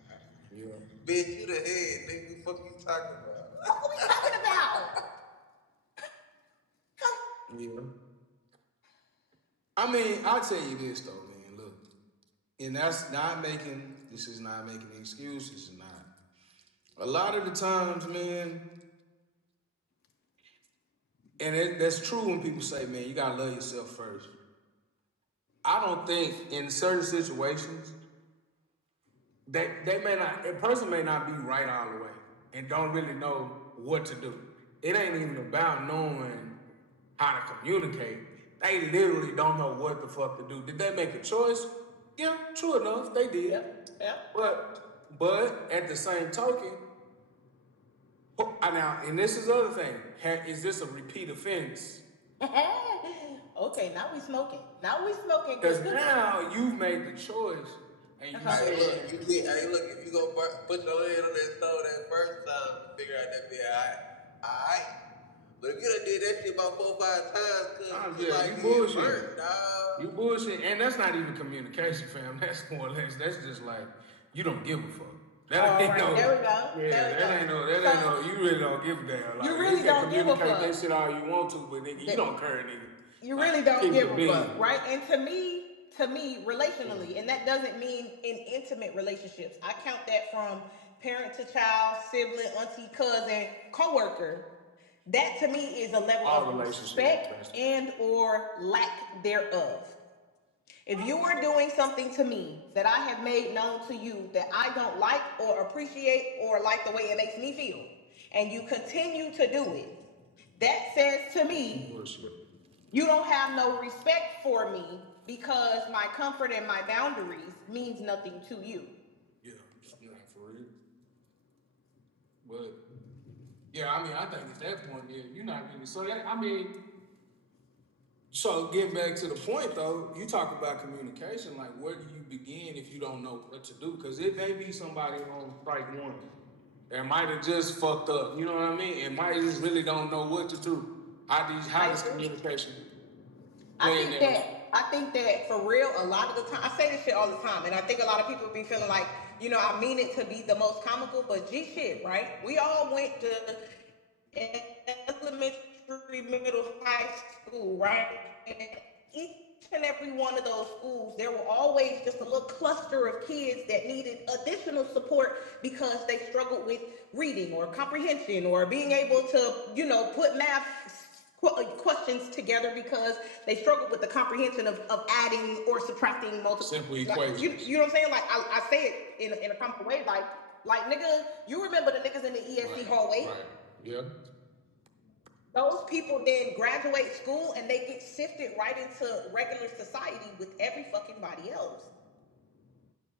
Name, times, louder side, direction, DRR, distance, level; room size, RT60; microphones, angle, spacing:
voice 1, 0.0-0.4 0.7-3.7 4.0-4.1 4.7-5.0 58.5-64.0 64.4-64.9 65.6-70.0, left 3 dB, 65° left, 8 dB, 0.7 m, -31 dB
voice 2, 0.5-0.8 7.5-7.9 9.8-11.8 12.6-16.0 17.0-18.6 21.4-24.3 25.6-27.9 29.5-32.2 32.5-34.4 34.8-36.5 37.2-38.2 38.6-41.7 42.2-43.6 44.3-44.6 45.1-46.8 48.4-52.0 55.6-57.8 58.2-59.1 67.9-69.1 70.0-75.1 75.5-76.3 76.7-82.9 83.4-83.5 83.8-84.5 86.8-87.0 96.2-97.4 100.9-101.2 111.8-112.3 119.4-119.6 120.0-120.7 122.4-122.8 123.7-126.7 128.3-136.2 136.9-140.8 141.3-142.8 143.8-144.3 176.6-177.7 182.6-182.9 183.2-183.5 183.8-184.1, right 3 dB, 25° right, 8 dB, 0.5 m, -31 dB
voice 3, 3.8-4.9 6.0-6.1 7.0-7.2 32.9-33.0 35.1-35.2 43.5-43.6 44.0-44.5 52.4-55.9 58.3-58.6 75.6-77.4 77.8-78.1 79.4-80.7 82.1-82.2 83.2-85.6 85.9-90.6 91.0-93.5 93.7-94.4 95.1-96.6 97.0-97.2 97.5-99.8 100.7-107.9 108.2-109.9 110.6-111.8 112.9-115.0 115.3-118.9 141.7-142.2 143.8-144.4 144.7-153.6 154.3-155.5 155.9-157.2 157.5-158.1 158.5-158.7 159.1-159.3 159.7-166.8 167.1-171.1 171.4-176.6 177.0-178.9 179.2-180.3 180.6-183.3 185.5-191.8, left 5 dB, 45° left, 6 dB, 0.3 m, -29 dB
10.0 x 4.6 x 6.5 m, 1.4 s
head